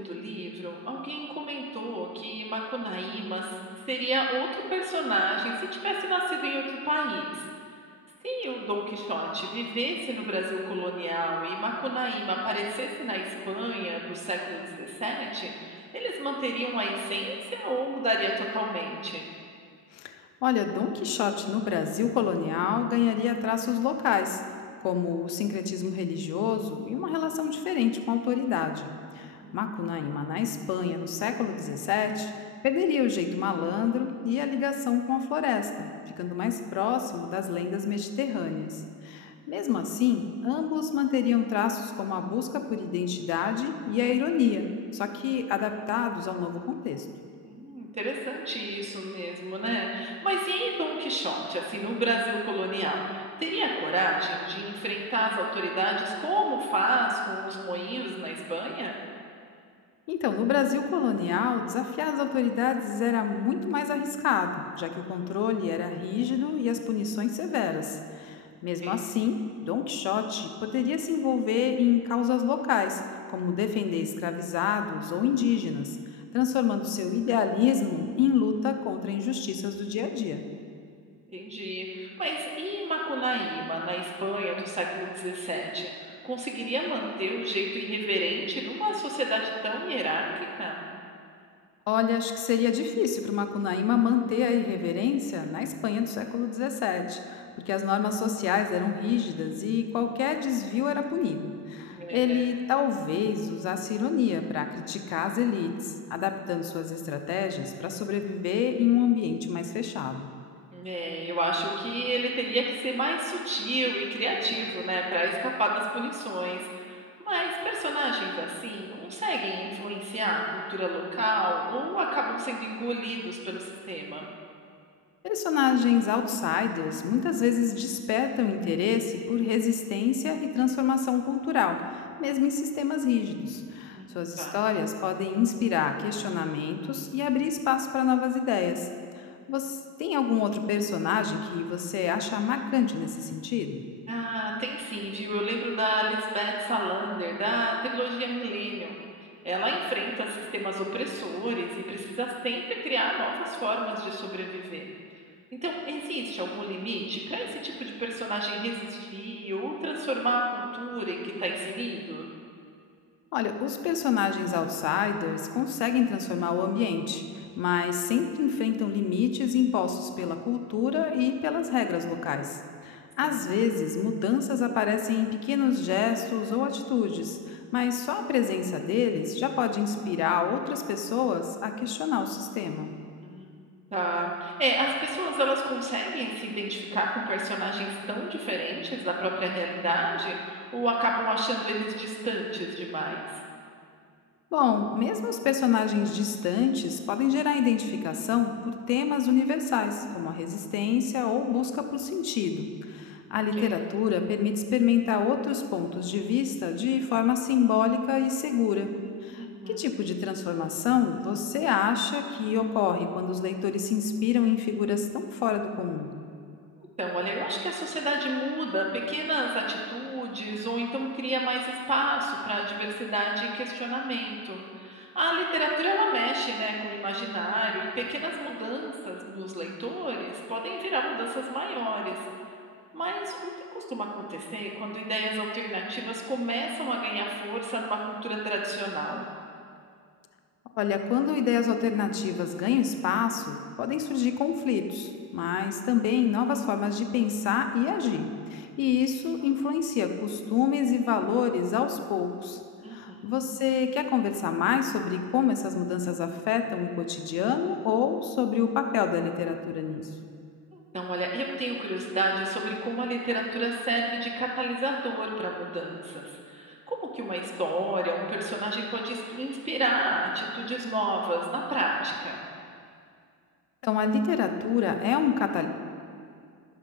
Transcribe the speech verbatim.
do livro, alguém comentou que Macunaíma seria outro personagem se tivesse nascido em outro país. Se o Dom Quixote vivesse no Brasil colonial e Macunaíma aparecesse na Espanha do século dezessete, eles manteriam a essência ou mudaria totalmente? Olha, Dom Quixote no Brasil colonial ganharia traços locais, como o sincretismo religioso e uma relação diferente com a autoridade. Macunaíma na Espanha no século dezessete perderia o jeito malandro e a ligação com a floresta, ficando mais próximo das lendas mediterrâneas. Mesmo assim, ambos manteriam traços como a busca por identidade e a ironia, só que adaptados ao novo contexto. Hum, Interessante isso mesmo, né? Mas e Dom Quixote, assim, no Brasil colonial? Teria coragem de enfrentar as autoridades como faz com os moinhos na Espanha? Então, no Brasil colonial, desafiar as autoridades era muito mais arriscado, já que o controle era rígido e as punições severas. Mesmo Sim. assim, Dom Quixote poderia se envolver em causas locais, como defender escravizados ou indígenas, transformando seu idealismo em luta contra injustiças do dia a dia. Entendi. Mas e Macunaíma, na Espanha do século dezessete? Conseguiria manter o jeito irreverente numa sociedade tão hierárquica? Olha, acho que seria difícil para o Macunaíma manter a irreverência na Espanha do século dezessete, porque as normas sociais eram rígidas e qualquer desvio era punido. Ele talvez usasse ironia para criticar as elites, adaptando suas estratégias para sobreviver em um ambiente mais fechado. É, eu acho que ele teria que ser mais sutil e criativo, né, para escapar das punições. Mas personagens assim conseguem influenciar a cultura local ou acabam sendo engolidos pelo sistema? Personagens outsiders muitas vezes despertam interesse por resistência e transformação cultural, mesmo em sistemas rígidos. Suas Tá. histórias podem inspirar questionamentos e abrir espaço para novas ideias. Você tem algum outro personagem que você acha marcante nesse sentido? Ah, tem sim, viu? Eu lembro da Lisbeth Salander, da trilogia Millennium. Ela enfrenta sistemas opressores e precisa sempre criar novas formas de sobreviver. Então, existe algum limite para esse tipo de personagem resistir ou transformar a cultura em que está inserido? Olha, os personagens outsiders conseguem transformar o ambiente, mas sempre enfrentam limites impostos pela cultura e pelas regras locais. Às vezes, mudanças aparecem em pequenos gestos ou atitudes, mas só a presença deles já pode inspirar outras pessoas a questionar o sistema. Tá. É, as pessoas elas conseguem se identificar com personagens tão diferentes da própria realidade ou acabam achando eles distantes demais? Bom, mesmo os personagens distantes podem gerar identificação por temas universais, como a resistência ou busca por sentido. A Ok. literatura permite experimentar outros pontos de vista de forma simbólica e segura. Que tipo de transformação você acha que ocorre quando os leitores se inspiram em figuras tão fora do comum? Então, olha, eu acho que a sociedade muda pequenas atitudes ou então cria mais espaço para diversidade e questionamento. A literatura ela mexe, né, com o imaginário e pequenas mudanças nos leitores podem virar mudanças maiores. Mas o que costuma acontecer quando ideias alternativas começam a ganhar força numa cultura tradicional? Olha, quando ideias alternativas ganham espaço, podem surgir conflitos, mas também novas formas de pensar e agir. E isso influencia costumes e valores aos poucos. Você quer conversar mais sobre como essas mudanças afetam o cotidiano ou sobre o papel da literatura nisso? Então, olha, eu tenho curiosidade sobre como a literatura serve de catalisador para mudanças. Como que uma história, um personagem pode inspirar atitudes novas na prática? Então, a literatura é um catalista.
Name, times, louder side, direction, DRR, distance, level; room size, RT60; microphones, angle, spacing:
voice 1, 0.0-7.5 8.2-19.3 29.4-29.6 30.1-30.3 39.5-39.9 47.5-59.0 68.8-69.0 81.3-90.3 90.6-90.9 101.9-102.4 110.7-124.3 134.0-134.6 144.1-149.0 149.4-154.9 155.6-162.3 173.2-173.4 183.2-183.5 183.9-193.4 203.6-203.7 209.3-209.9 217.0-232.3 232.9-239.3 252.8-253.3 260.7-272.5, right 1 dB, 15° right, 0 dB, 1.8 m, -30 dB
voice 2, 19.9-24.4 24.8-28.9 29.2-32.3 32.6-35.9 36.2-44.7 44.9-47.1 60.1-69.4 69.6-73.0 73.3-76.0 76.3-80.4 91.9-110.3 125.2-138.9 139.2-143.8 163.3-167.2 167.6-172.6 172.8-182.9 194.5-208.9 209.2-216.1 240.8-252.6 252.9-260.0 273.8-275.7, left 9 dB, 90° left, 6 dB, 0.7 m, -27 dB
11.5 x 5.8 x 5.0 m, 2.2 s
supercardioid pair, 70°, 41 cm